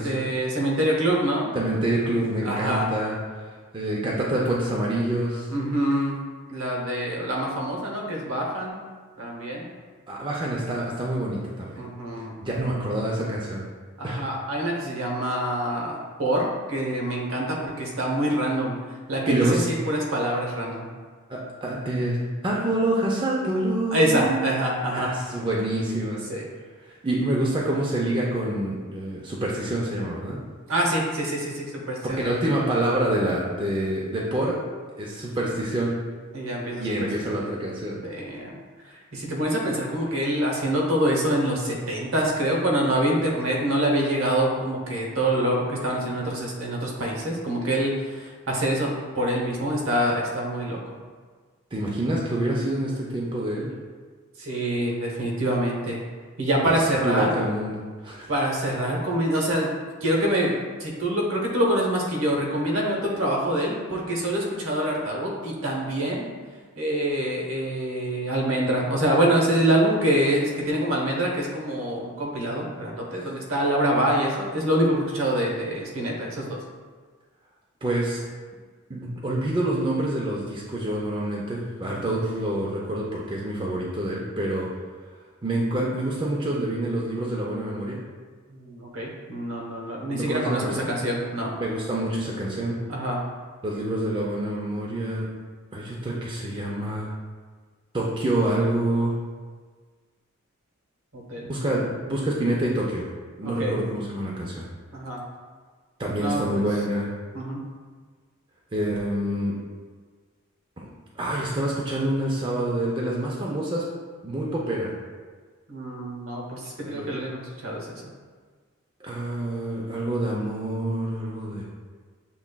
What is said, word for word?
Eh, Cementerio Club, ¿no? Cementerio Club, me Ajá. encanta. Eh, Cantata de Puentes Amarillos. Ujú. La de la más famosa, ¿no? Que es Bajan, también. Ah, Bajan está, está muy bonita también. Ujú. Ya no me acordaba de esa canción. Ajá, hay una que se llama Por, que me encanta porque está muy random. La que Y dice sí luego, puras palabras random. ah, ah, eh, árbol, hojas, alto, luz. Esa, ajá, Ah, ajá. es buenísima. Sí. Y me gusta cómo se liga con eh, superstición, se llama, ¿verdad? Ah, sí, sí, sí, sí, sí, Porque la superstición. última palabra de, la, de, de por es superstición Y ya empieza y empieza la superstición. otra canción. Eh, y si te pones a pensar como que él haciendo todo eso en los setentas, creo, cuando no había internet, no le había llegado como que todo lo que estaban haciendo en otros, este, en otros países, como que él hacer eso por él mismo está, está muy loco. ¿Te imaginas que hubiera sido en este tiempo de él? Sí, definitivamente. Y ya para Explota el cerrar, mundo. para cerrar, comiendo, o sea, quiero que me, si tú lo, creo que tú lo conoces más que yo, recomiéndame otro trabajo de él, porque solo he escuchado al Hartago y también eh, eh, Almendra. O sea, bueno, ese es el álbum que es, que tiene como Almendra, que es como un compilado, grandote, donde está Laura Va y eso. Es lo único que he escuchado de, de Spinetta, esos dos. Pues olvido los nombres de los discos yo normalmente. Art Out lo recuerdo porque es mi favorito de él, pero me, encan- me gusta mucho donde vienen los libros de la buena memoria. Ok, no, no, no, ni ¿Lo siquiera conoces esa conozco esa canción? canción, no. Me gusta mucho esa canción. Ajá. Los libros de la buena memoria. Hay otra que se llama Tokio algo. Hotel. Busca, busca Spinetta y Tokio. No Ok, recuerdo cómo se llama la canción. ajá. También está No, muy pues. buena. Ujú. Em, Ay, estaba escuchando una el sábado de, de las más famosas, muy popera. Mm, no, pues es que creo que lo único que he escuchado es eso. Ah, algo de amor, algo de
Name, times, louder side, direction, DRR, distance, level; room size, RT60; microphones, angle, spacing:
voice 1, 0.0-1.5 2.4-2.9 5.5-6.2 6.5-8.8 9.2-9.7 11.8-12.3 14.0-18.7 19.1-20.9 23.9-25.1 26.3-26.4 30.7-32.3 36.3-37.1 38.0-38.5 39.1-51.0 54.4-56.0 56.4-57.4 58.3-59.7 60.0-60.5 60.8-66.3 66.8-76.6 81.9-82.1 88.5-91.6 92.9-93.2 101.1-101.4 103.4-103.8 104.9-105.2 106.2-106.6 107.3-107.6 115.7-117.8, right 1 dB, 65° right, -2 dB, 0.9 m, -25 dB
voice 2, 1.5-3.4 3.7-5.5 10.1-11.8 12.4-13.6 14.0-14.2 19.3-19.7 21.3-22.2 22.4-24.5 24.9-26.2 27.0-30.4 32.0-34.6 35.0-35.9 36.8-38.0 51.7-53.7 57.0-58.3 77.8-78.2 78.9-84.7 85.4-88.0 90.1-90.9 91.6-92.8 93.6-95.3 95.7-97.1 97.9-99.2 101.4-103.1 103.4-104.7 106.0-107.1 108.7-109.5 110.8-110.9 111.2-113.9 114.2-114.9 116.8-117.1 119.0-121.6, right 1 dB, 20° right, -4 dB, 0.4 m, -27 dB
7.1 x 3.0 x 2.2 m, 1.5 s
head